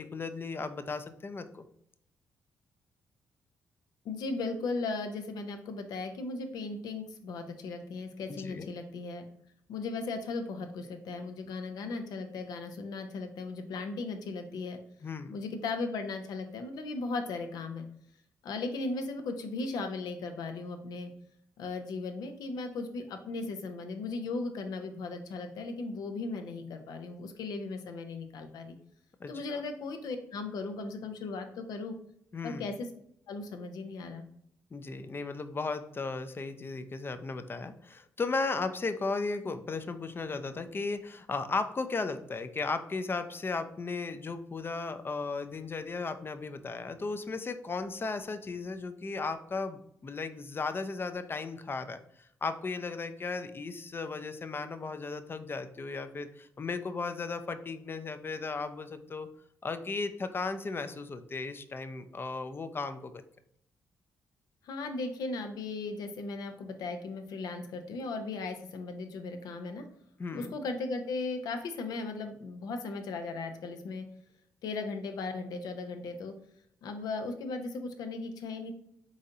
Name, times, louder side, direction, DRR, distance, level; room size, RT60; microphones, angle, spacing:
voice 1, 0.0-1.6 8.3-8.7 15.0-15.4 29.2-29.6 32.3-32.6 34.7-52.0 52.4-59.3 59.6-63.2 70.2-70.5, left 4 dB, 35° left, 9 dB, 0.5 m, -35 dB
voice 2, 4.0-9.3 9.7-14.8 15.3-17.9 18.4-21.1 21.6-28.8 29.3-31.9 32.4-32.9 33.3-34.3 64.6-69.8 70.3-74.1 74.6-76.3 76.8-78.7, left 3 dB, 75° left, 7 dB, 0.6 m, -37 dB
4.0 x 3.8 x 2.6 m, 0.70 s
supercardioid pair, 55°, 7 cm